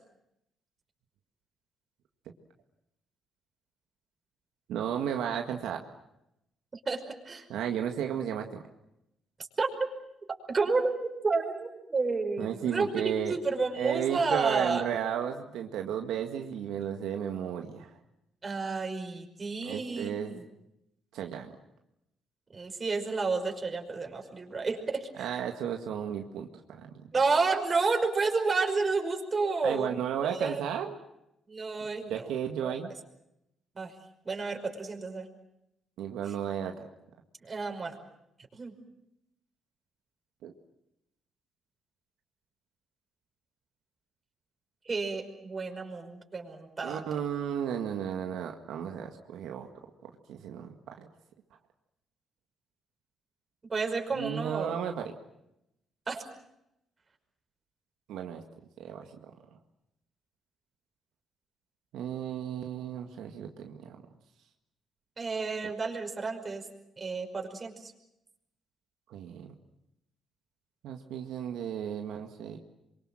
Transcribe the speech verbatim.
No me va a alcanzar. Ay, yo no sé cómo se llama este güey. ¿Cómo no Ay, sabes? sí, Es una película porque súper he visto famosa. Enredados setenta y dos veces y me lo sé de memoria. Ay, Este es sí. Chayanne. Mm, Sí, esa es la voz de Chayanne, pero se llama Flea Rider. Ah, esos son mil puntos para mí. No, no, no puedes jugar, se es justo. Ah, igual no lo voy a alcanzar. No, ay, Ya no, que yo ahí. pues. Ay, bueno, a ver, cuatrocientos, a ver. Igual no voy a alcanzar. Ah, bueno. Qué buena mon- remontada. Mm, no, no, no, no, no. Vamos a escoger otro porque ese no me parece. Puede ser como uno. No me parece. Bueno, este se va así como. Eh, vamos a ver si lo terminamos. Eh, dale, restaurantes, eh, cuatrocientos. Muy bien. Las pizzas de Mansei.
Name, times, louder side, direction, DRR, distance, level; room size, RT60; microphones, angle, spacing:
voice 1, 4.7-5.8 7.5-8.6 12.4-13.3 13.7-18.0 19.6-20.4 21.1-21.5 25.2-26.8 29.6-31.0 32.1-32.9 36.0-36.9 40.4-40.5 46.8-49.7 50.0-51.1 54.1-55.1 58.1-58.4 58.8-59.3 61.9-64.0 69.1-69.5 70.8-72.6, right 9 dB, 85° right, 3 dB, 1.8 m, -34 dB
voice 2, 6.9-7.4 9.6-9.7 10.5-14.8 18.4-20.4 22.5-25.3 27.1-29.9 30.2-30.6 31.5-32.1 32.6-32.7 33.8-33.9 34.3-35.3 37.4-37.9 38.6-38.7 44.9-47.0 53.7-54.7 56.1-56.2 65.2-66.6 67.0-67.9, right 4 dB, 30° right, 4 dB, 5.4 m, -30 dB
27.0 x 24.0 x 7.5 m, 0.85 s
cardioid pair, 90°, 0 cm